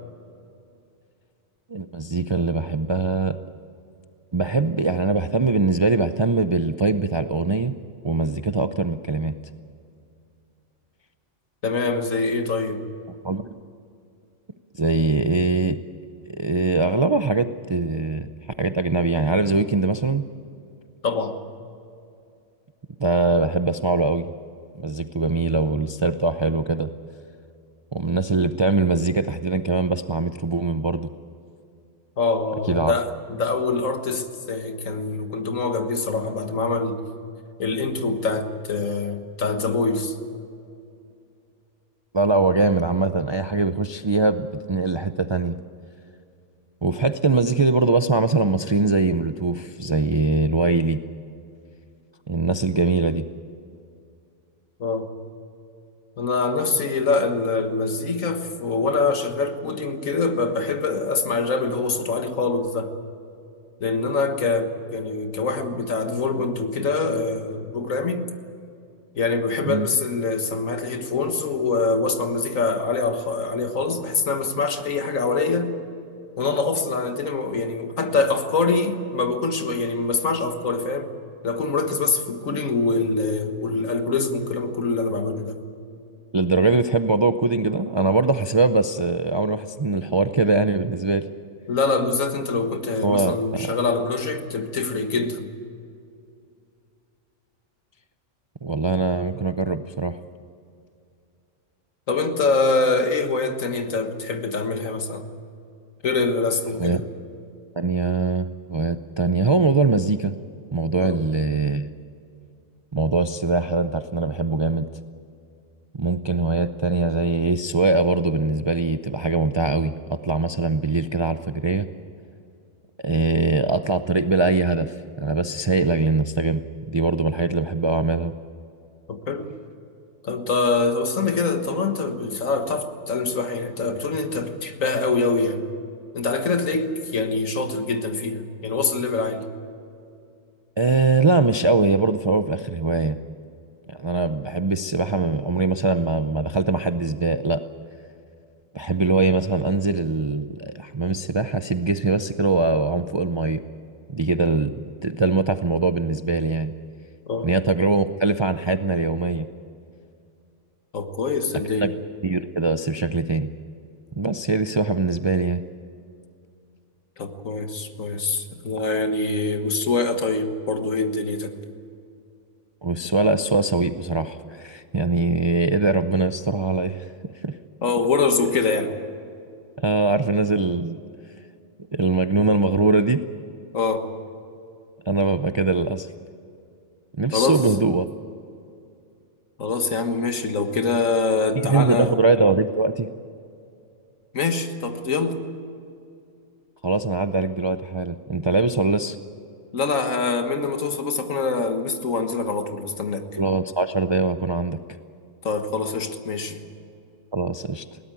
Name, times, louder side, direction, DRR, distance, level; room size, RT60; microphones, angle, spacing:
voice 1, 1.7-3.4 4.3-7.7 8.0-9.3 13.2-13.5 14.7-15.8 16.3-18.3 18.6-20.2 23.0-24.3 24.7-26.9 27.9-31.1 32.7-32.9 42.1-45.6 46.8-51.0 52.3-53.2 69.7-69.9 86.3-91.3 93.0-93.8 98.6-100.2 106.8-107.0 107.8-110.3 110.7-111.9 112.9-114.9 115.9-121.9 123.0-126.6 126.9-128.3 140.8-143.2 143.9-147.6 148.7-153.6 154.1-154.8 155.0-156.7 157.4-159.5 161.8-161.9 162.2-163.5 164.2-165.6 172.8-177.1 177.4-177.6 179.8-181.0 181.9-183.2 185.1-186.1 187.2-188.1 191.6-193.1 196.8-199.2 203.4-204.8 207.3-208.0, right 3 dB, 45° right, 9 dB, 0.3 m, -22 dB
voice 2, 11.6-12.8 21.0-21.4 32.2-37.0 37.6-40.2 54.8-55.1 56.2-62.9 63.8-68.3 69.2-75.7 76.4-81.1 81.4-85.6 91.7-95.5 102.1-105.3 106.0-107.0 111.0-111.2 129.1-129.5 130.2-135.6 136.1-139.5 157.3-157.5 160.9-161.9 167.2-171.5 177.8-178.9 183.7-184.1 187.3-187.6 189.6-192.1 194.3-195.4 199.7-203.3 205.4-206.6, left 4 dB, 80° left, 7 dB, 1.9 m, -24 dB
21.0 x 18.0 x 9.1 m, 2.5 s
omnidirectional pair, 1.4 m